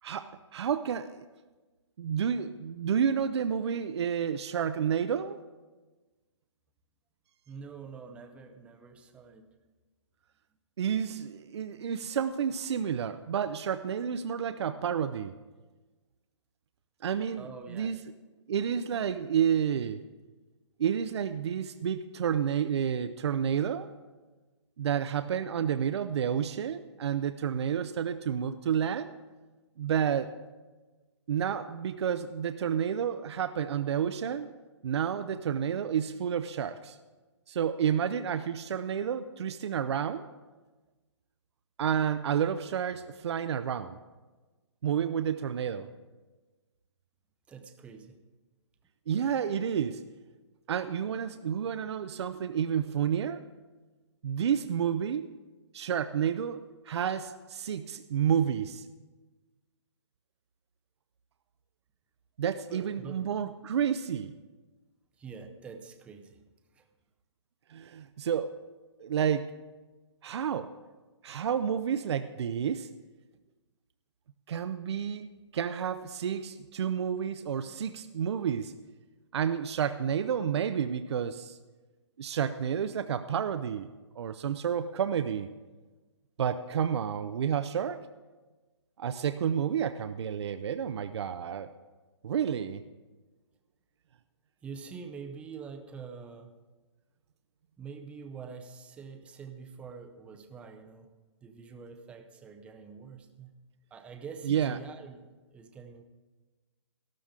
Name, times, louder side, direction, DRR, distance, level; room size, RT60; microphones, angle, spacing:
voice 1, 0.0-1.2 2.0-5.4 10.8-15.3 17.0-18.0 18.5-20.0 20.8-23.9 24.8-29.1 29.8-30.3 31.3-34.5 34.8-37.0 37.5-40.3 41.8-44.0 44.8-45.9 49.1-50.0 50.7-53.4 54.2-55.3 55.7-58.9 62.4-64.3 67.7-68.6 69.0-69.5 70.2-70.7 71.2-72.9 74.5-78.7 79.3-81.6 82.2-83.9 84.2-85.5 86.4-88.1 89.0-91.7 92.2-92.8 104.4-104.8, right 8 dB, 65° right, 10 dB, 0.6 m, -30 dB
voice 2, 7.5-9.5 17.4-18.0 47.5-48.2 62.7-63.5 65.2-66.5 66.7-66.9 94.6-96.6 97.8-101.1 101.4-103.5 103.9-106.0, right 5 dB, 10° right, 6 dB, 0.5 m, -45 dB
13.5 x 13.0 x 3.7 m, 1.3 s
hypercardioid pair, 150°, 15 cm